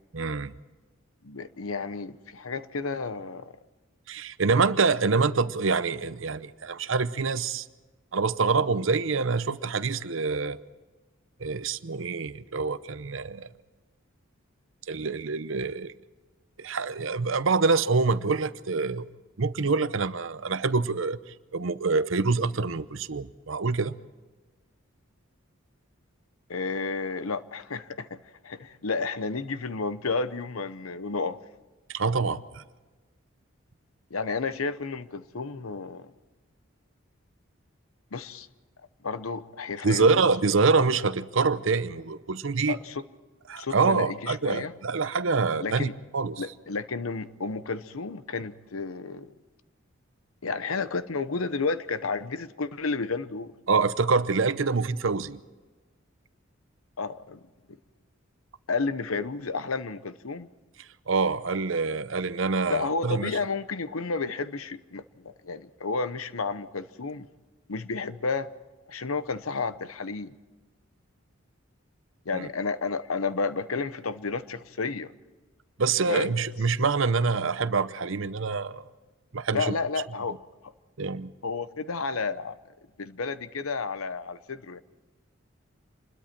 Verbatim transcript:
امم. ب- يعني في حاجات كده. انما انت انما انت ت- يعني يعني انا مش عارف، في ناس انا بستغربهم. زي انا شفت حديث ل اسمه ايه اللي هو كان ال... ال... ال... ح- يعني بعض الناس عموما تقول لك ت- ممكن يقول لك انا ما انا احب ف- م- فيروز اكتر من ام كلثوم. معقول كده؟ آه لا. لا، احنا نيجي في المنطقة دي وما ن- ونقف. اه طبعا. يعني انا شايف ان ام كلثوم، آه، بص، برضو هي دي ظاهره دي فيروز. ظاهره مش هتتكرر تاني. ام كلثوم آه، دي صوت صوت اه ملائكي حاجه، شوية. لا لا، حاجه تانية لكن ل- خالص. لكن ام أم كلثوم كانت، آه، يعني حاجة كانت موجودة دلوقتي كانت عجزت كل اللي بيغنوا دول. اه افتكرت اللي قال كده مفيد فوزي. اه، قال ان فيروز احلى من ام كلثوم. اه قال قال ان لا، انا هو انا طبيعي ماشي. ممكن يكون ما بيحبش، ما- ما- يعني هو مش مع ام كلثوم، مش بيحبها عشان هو كان صاحب عبد الحليم. مم. يعني انا انا انا ب- بتكلم في تفضيلات شخصيه. بس تمام. مش مش معنى ان انا احب عبد الحليم ان انا ما احبش لا ام لا لا، كلثوم. هو يعني هو خدها على بالبلدي كده، على على صدره يعني.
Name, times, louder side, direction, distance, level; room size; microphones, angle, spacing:
voice 1, 0.1-0.5 4.1-7.7 8.1-10.6 11.4-13.5 14.9-15.9 16.6-19.1 19.4-21.2 21.5-23.9 31.9-32.6 39.8-42.8 43.5-45.9 46.1-46.4 53.7-55.4 61.1-63.3 72.3-72.5 75.8-78.8 79.3-79.7 81.0-81.3, right 4 dB, 70° right, 0.7 m, -26 dB
voice 2, 1.2-3.6 26.5-31.4 34.1-36.1 38.1-38.5 39.0-40.2 42.7-43.0 43.6-44.7 45.6-45.9 46.4-49.4 50.4-53.6 57.0-57.4 57.7-57.8 58.7-60.5 62.7-67.3 67.7-68.5 68.9-70.3 72.2-75.1 76.1-76.3 79.5-80.4 81.4-82.6 83.0-84.8, left 4 dB, 85° left, 0.9 m, -31 dB
27.0 x 21.5 x 4.5 m
head